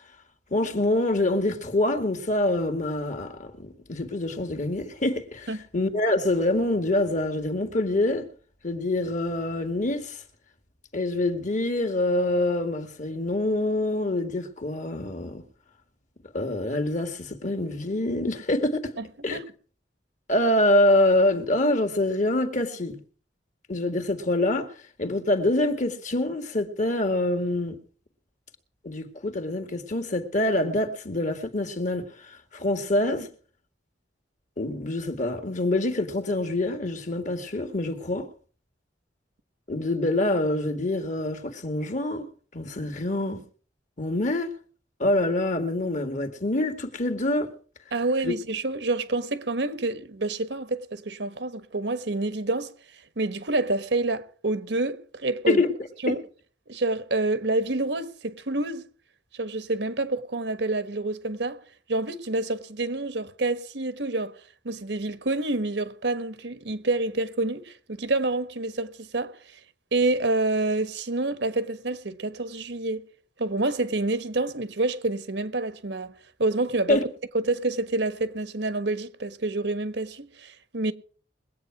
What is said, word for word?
Franchement, je vais en dire trois, comme ça, euh, ma... j'ai plus de chances de gagner. Mais c'est vraiment du hasard. Je vais dire Montpellier, je vais dire euh, Nice, et je vais dire euh, Marseille, non. Je vais dire quoi? Euh, Alsace, c'est pas une ville. Euh, ah, j'en sais rien, Cassis. Je vais dire ces trois-là. Et pour ta deuxième question, c'était... euh, du coup, ta deuxième question, c'était la date de la fête nationale française. Je sais pas. En Belgique, c'est le trente et un juillet. Je suis même pas sûre, mais je crois. De- ben là, euh, je vais dire, euh, je crois que c'est en juin. J'en sais rien. En mai? Oh là là, mais non, mais on va être nuls toutes les deux. Ah ouais, mais c'est chaud. Genre, je pensais quand même que, bah, je sais pas, en fait, c'est parce que je suis en France, donc pour moi, c'est une évidence. Mais du coup, là, t'as fail là, aux deux, rép- aux deux questions. Genre, euh, la ville rose, c'est Toulouse. Genre, je sais même pas pourquoi on appelle la ville rose comme ça. Genre, en plus, tu m'as sorti des noms, genre Cassis et tout. Genre, moi, c'est des villes connues, mais genre pas non plus hyper, hyper connues. Donc, hyper marrant que tu m'aies sorti ça. Et euh, sinon, la fête nationale, c'est le quatorze juillet. Genre, pour moi, c'était une évidence, mais tu vois, je connaissais même pas. Là, tu m'as. Heureusement que tu m'as pas posé quand est-ce que c'était la fête nationale en Belgique, parce que j'aurais même pas su. Mais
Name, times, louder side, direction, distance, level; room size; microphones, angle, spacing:
voice 1, 0.5-8.3 8.6-10.2 10.9-15.4 16.3-18.9 19.2-19.4 20.3-23.0 23.7-24.7 25.0-27.8 28.8-33.3 34.6-38.3 39.7-42.3 42.5-43.4 44.0-44.5 45.0-47.5 48.2-48.3 55.5-55.7 56.1-56.2 76.9-77.0, left 1 dB, 45° left, 2.2 m, -25 dB
voice 2, 19.0-19.5 47.9-55.6 56.0-56.2 56.7-58.8 59.3-61.6 61.9-64.3 64.6-69.6 69.9-73.0 73.4-76.1 76.4-77.0 77.3-80.9, right 2 dB, 75° right, 1.4 m, -28 dB
22.0 x 8.7 x 6.0 m
head